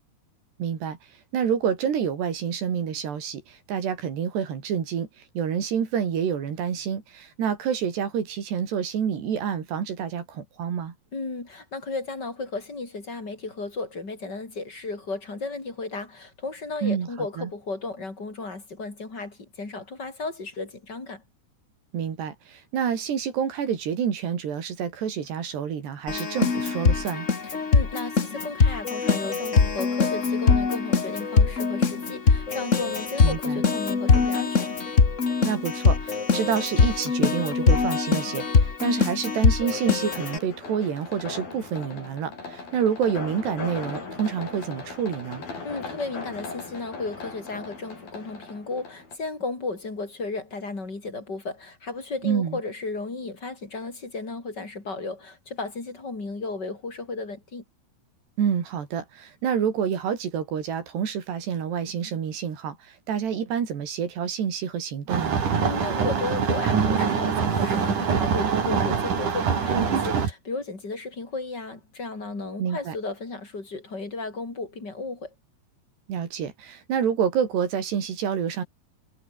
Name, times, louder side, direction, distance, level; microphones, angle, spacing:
voice 1, 0.6-10.9 16.8-17.1 17.4-17.5 21.9-27.3 33.2-33.6 35.4-45.4 52.2-52.6 58.4-65.4 72.6-73.0 76.1-78.6, right 8 dB, 80° right, 5.5 m, -28 dB
voice 2, 11.1-21.2 27.4-34.7 45.6-57.6 65.6-75.3, left 3 dB, 25° left, 5.2 m, -34 dB
Keyboard (musical), 26.1-40.4, left 5 dB, 85° left, 0.6 m, -22 dB
sound 1, 39.7-49.2, left 4 dB, 60° left, 9.8 m, -38 dB
sound 2, 65.1-70.3, right 6 dB, 50° right, 4.7 m, -24 dB
omnidirectional pair, 4.8 m